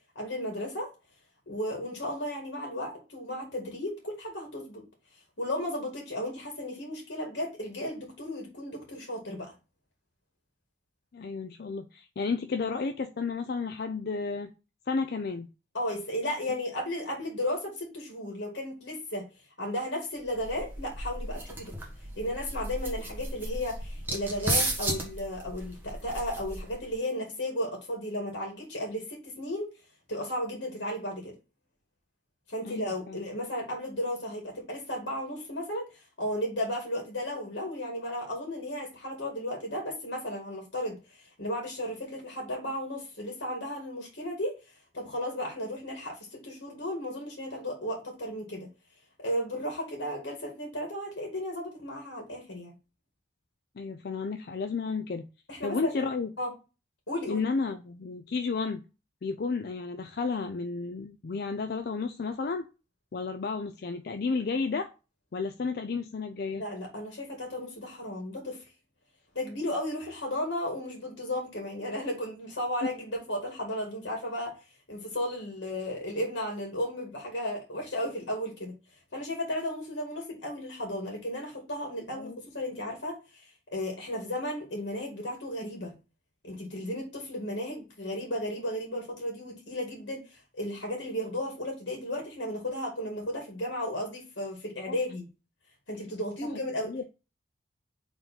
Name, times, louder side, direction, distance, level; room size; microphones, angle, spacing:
voice 1, 0.2-0.9 1.5-4.8 5.4-9.5 15.7-19.3 19.6-21.7 22.2-29.7 30.1-31.3 32.5-44.6 44.9-48.7 49.2-52.7 55.5-56.1 56.4-56.5 57.1-57.4 66.5-68.6 69.3-74.5 74.9-78.7 79.1-85.9 86.4-95.3 95.9-97.0, left 1 dB, 75° left, 2.2 m, -34 dB
voice 2, 11.1-14.5 14.9-15.5 32.6-33.2 53.8-55.3 55.6-56.3 57.3-58.8 59.2-62.7 63.1-64.9 65.3-66.6 72.8-72.9 82.1-82.4 94.9-95.0 96.9-97.0, left 4 dB, 55° left, 0.4 m, -32 dB
sound 1, 20.2-26.9, right 1 dB, 10° right, 1.3 m, -34 dB
4.7 x 3.7 x 5.4 m
head